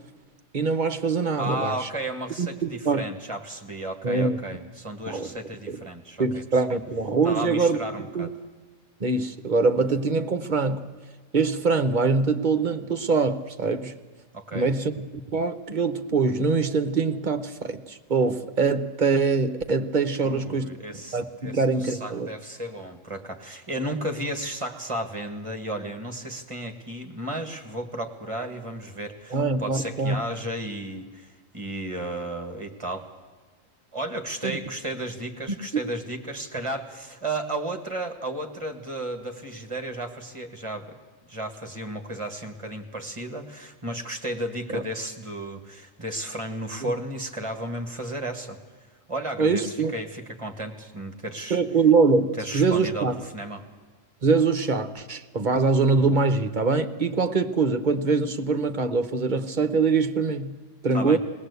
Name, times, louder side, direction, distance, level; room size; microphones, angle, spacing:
voice 1, 0.5-1.9 2.4-3.0 4.0-4.4 5.1-5.3 5.7-5.8 6.2-8.3 9.0-10.8 11.3-13.9 14.5-15.0 15.3-20.7 21.1-22.3 29.3-30.2 34.4-34.6 44.7-44.8 46.8-46.9 49.4-49.9 51.5-53.2 54.2-60.6 60.8-61.2, right 4 dB, 40° right, 1.0 m, -23 dB
voice 2, 1.4-6.4 7.2-8.3 14.3-14.7 20.2-33.1 33.9-41.0 41.2-48.6 49.1-51.6 52.4-53.6 60.9-61.2, right 1 dB, 25° right, 1.7 m, -33 dB
21.5 x 17.5 x 8.1 m
omnidirectional pair, 1.3 m